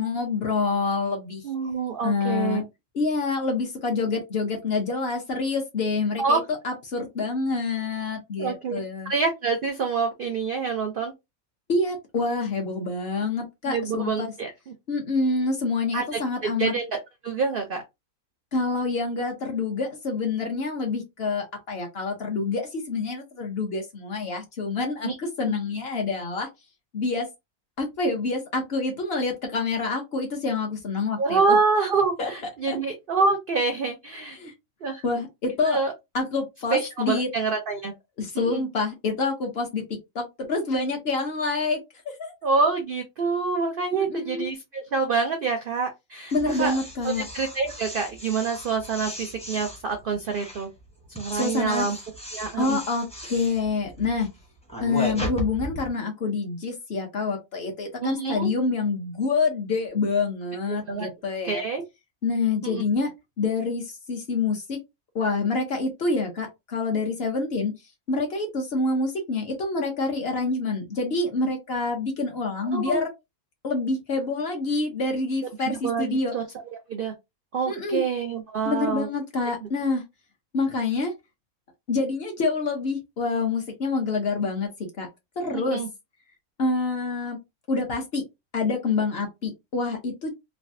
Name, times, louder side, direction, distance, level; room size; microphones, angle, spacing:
voice 1, 0.0-1.4 2.0-2.6 2.9-9.1 11.7-14.3 14.9-16.7 18.5-26.5 26.9-27.3 27.8-31.6 32.2-32.3 32.7-32.8 34.4-34.5 35.0-35.8 36.1-37.3 38.2-39.8 40.1-42.3 44.1-44.5 46.3-47.3 51.3-51.9 52.6-54.3 54.8-61.6 62.2-63.1 63.4-64.8 65.1-67.7 68.1-73.1 73.6-76.3 77.7-78.0 78.6-80.0 80.5-81.1 81.9-84.7 85.0-85.1 85.4-85.8 86.6-87.4 87.7-88.2 88.5-90.3, left 3 dB, 50° left, 1.0 m, -27 dB
voice 2, 1.4-2.6 6.2-6.4 8.4-11.1 13.7-14.5 15.9-16.2 16.6-17.8 25.0-25.2 31.2-34.4 34.8-35.0 35.7-35.9 36.7-37.9 38.3-38.6 42.4-46.7 47.0-50.7 51.2-52.0 52.3-52.8 58.0-58.5 60.9-61.1 61.4-61.8 62.6-62.8 72.7-73.0 75.7-76.4 76.9-77.1 77.5-79.1 85.5-85.9, right 4 dB, 65° right, 0.5 m, -26 dB
sound 1, 46.3-55.9, right 1 dB, 5° left, 0.6 m, -36 dB
3.3 x 2.2 x 2.5 m
omnidirectional pair, 1.5 m